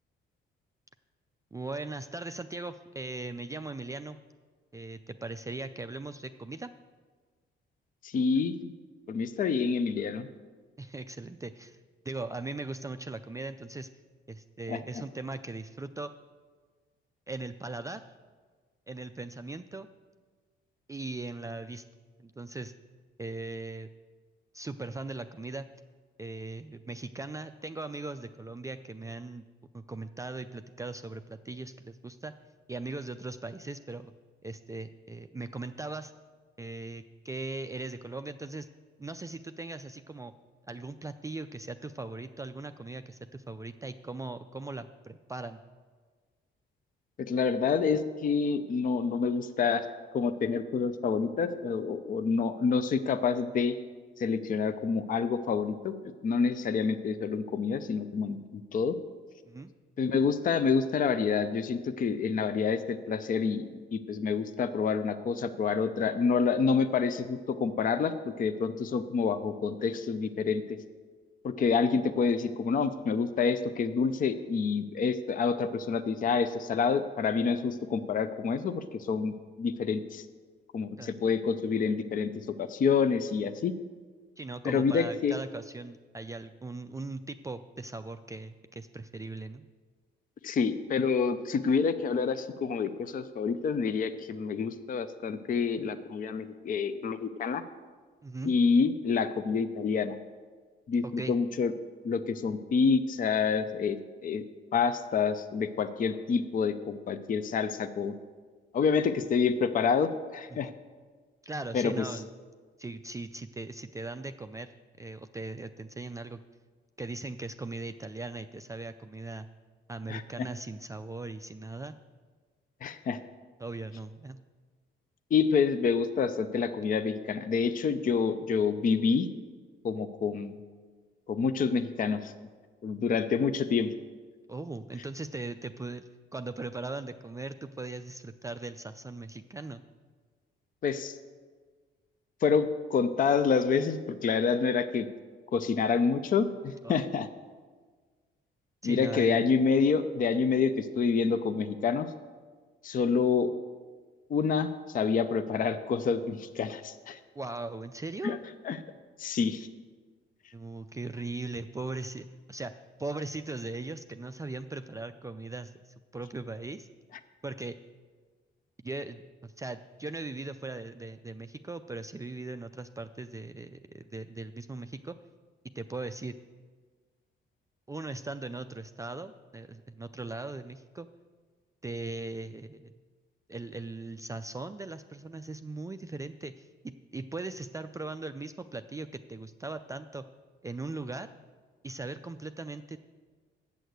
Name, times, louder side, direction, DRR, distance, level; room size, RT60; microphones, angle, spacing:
voice 1, 1.5-4.2 4.7-6.7 10.8-11.8 12.0-13.9 14.3-16.1 17.3-18.0 18.9-19.9 20.9-21.8 22.2-22.7 23.2-23.9 24.5-25.7 26.2-29.4 29.7-32.3 32.7-34.1 34.4-36.1 36.6-38.7 39.0-40.3 40.7-45.6 59.5-59.7 81.0-81.1 84.4-89.6 98.2-98.6 101.0-101.4 110.5-110.7 111.4-112.3 112.8-116.4 117.0-119.5 119.9-121.9 123.6-124.4 134.5-136.0 136.3-139.8 146.8-146.9 148.8-149.4 157.4-158.4 160.5-162.7 163.0-166.9 167.4-167.8 168.8-175.2 175.7-176.3 177.9-181.1 181.8-182.9 183.5-190.2 190.6-191.3 191.8-193.0, right 3 dB, 15° right, 9 dB, 0.3 m, -39 dB
voice 2, 8.0-8.7 9.1-10.3 14.7-14.8 47.2-49.9 50.1-53.8 54.2-55.9 56.2-59.0 60.0-70.8 71.4-80.2 80.7-83.7 84.6-85.3 90.4-97.6 98.4-100.2 100.9-101.7 102.0-104.4 104.7-108.1 108.7-110.7 111.7-112.1 120.1-120.2 122.8-123.2 125.3-129.3 129.8-130.6 131.3-132.3 132.8-133.9 140.8-141.2 142.4-145.1 145.5-147.3 148.8-152.1 152.8-153.5 154.3-157.2 158.2-158.4 158.6-158.8 159.2-159.7, left 5 dB, 45° left, 11 dB, 0.5 m, -28 dB
8.4 x 6.4 x 7.9 m, 1.5 s
cardioid pair, 90°, 20 cm